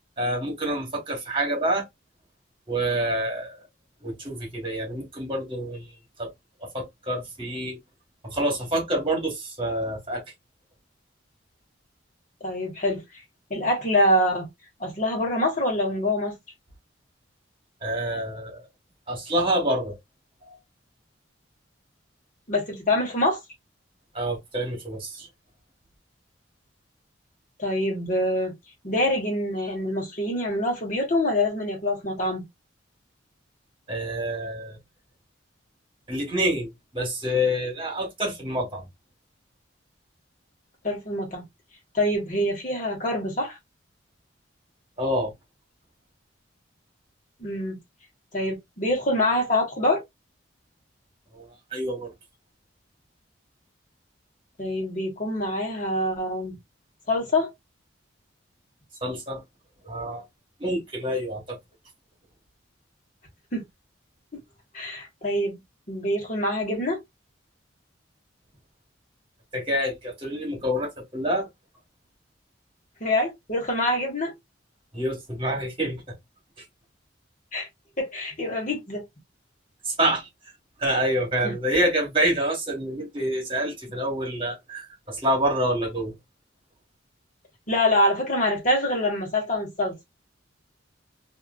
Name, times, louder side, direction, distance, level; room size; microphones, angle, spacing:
voice 1, 0.2-1.8 2.7-3.6 4.0-5.9 6.2-6.3 6.6-7.8 8.2-10.2 17.8-18.6 19.1-20.0 20.5-20.6 24.1-25.3 33.9-34.8 36.1-38.8 45.0-45.3 51.3-52.1 59.0-59.4 59.8-60.2 60.6-61.6 69.5-71.5 74.9-76.0 79.8-80.3 80.8-86.1, right 1 dB, 25° right, 1.6 m, -27 dB
voice 2, 12.4-13.0 13.5-14.5 14.8-16.3 22.5-23.4 27.6-28.5 28.8-32.4 40.8-41.4 41.9-43.5 47.4-47.8 48.3-50.0 54.6-56.6 57.1-57.5 63.5-63.6 64.7-65.6 65.9-67.0 73.0-74.3 77.5-77.7 78.0-79.0 81.4-81.5 87.7-90.0, left 1 dB, 40° left, 1.5 m, -25 dB
3.2 x 2.8 x 2.5 m
head